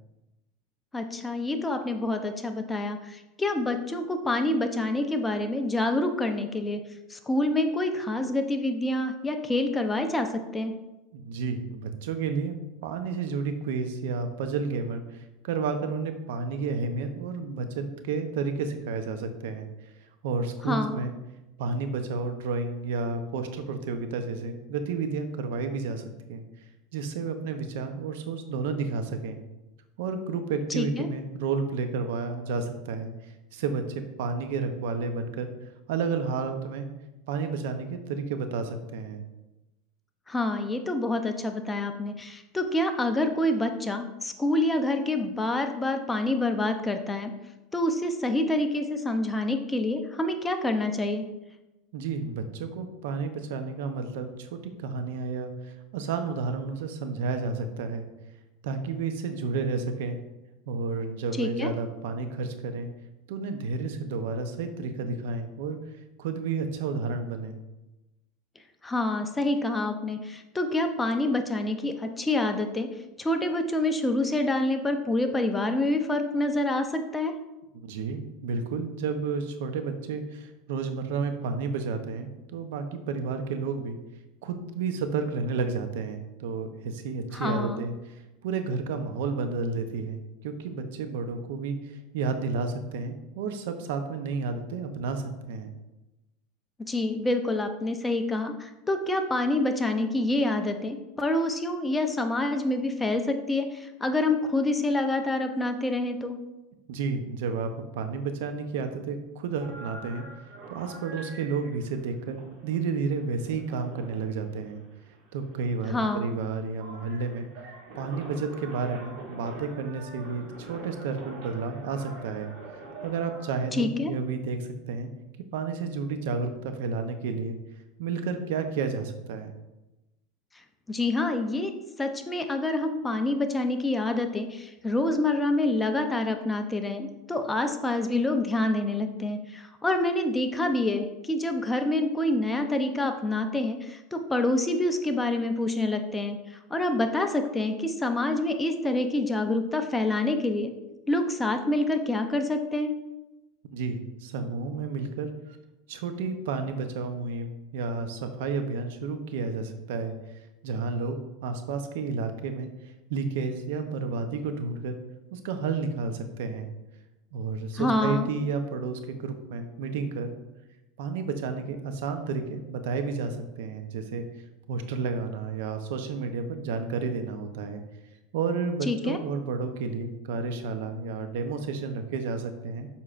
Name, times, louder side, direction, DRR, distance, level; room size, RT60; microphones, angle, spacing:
voice 1, 0.9-6.8 7.1-10.3 10.5-10.7 20.7-21.0 30.8-31.1 40.3-47.3 47.7-51.2 61.4-61.7 68.8-72.9 73.2-77.3 87.3-87.8 96.9-106.4 115.9-116.4 123.7-124.1 130.9-131.7 132.0-150.7 151.1-152.9 167.8-168.3 178.9-179.2, left 2 dB, 10° left, 6 dB, 0.6 m, -27 dB
voice 2, 11.1-12.5 12.8-19.7 20.2-21.1 21.6-26.4 26.9-29.4 30.0-35.5 35.9-36.9 37.3-39.2 51.9-58.0 58.6-60.2 60.7-62.9 63.3-65.8 66.2-67.6 77.7-84.0 84.4-95.7 106.9-110.3 110.7-114.8 115.3-117.5 118.0-122.5 123.0-125.1 125.5-127.6 128.0-129.5 153.7-155.6 155.9-162.7 163.1-164.9 165.3-166.7 167.3-170.3 171.0-174.2 174.7-177.8 178.3-182.9, right 4 dB, 80° right, 8 dB, 0.7 m, -31 dB
sound 1, 109.6-123.5, right 2 dB, 65° right, 1.8 m, -45 dB
6.9 x 5.5 x 2.5 m, 1.0 s
supercardioid pair, 135°, 0 cm